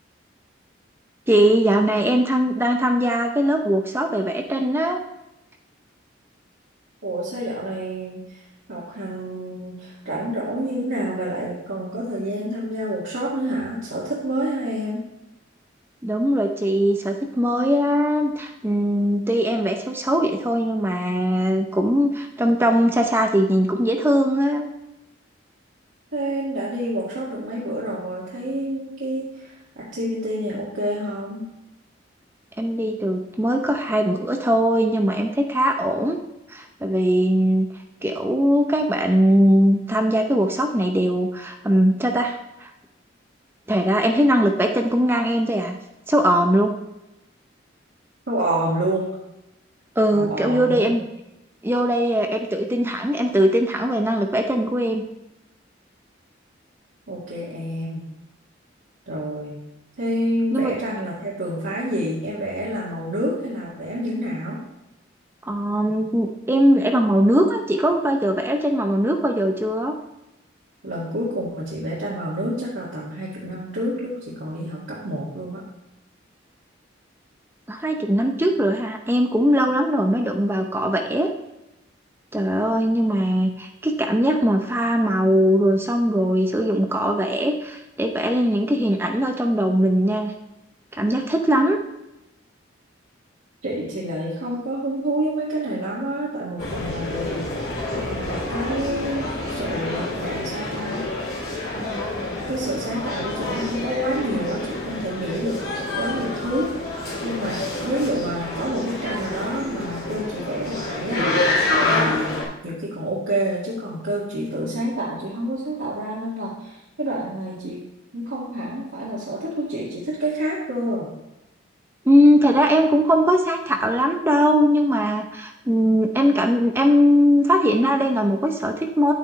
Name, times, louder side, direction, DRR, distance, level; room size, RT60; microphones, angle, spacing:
voice 1, 1.3-5.0 16.0-24.7 32.6-36.2 36.5-37.7 38.0-42.7 43.7-45.8 46.1-46.7 50.0-51.0 51.6-55.0 60.5-60.7 65.5-69.9 77.7-81.3 82.3-90.3 90.9-91.8 122.1-129.1, equal, 10° right, 3 dB, 0.6 m, -20 dB
voice 2, 7.0-8.4 8.7-15.1 26.1-31.4 48.3-49.1 50.1-50.9 57.1-58.0 59.1-59.6 60.0-64.6 70.8-75.7 93.6-97.8 98.0-101.0 101.8-105.6 106.0-112.4 112.6-117.8 118.1-121.1, right 1 dB, 90° right, -8 dB, 2.0 m, -28 dB
sound 1, 96.6-112.4, left 2 dB, 55° left, 3.4 m, -27 dB
9.9 x 9.1 x 3.2 m, 0.92 s
head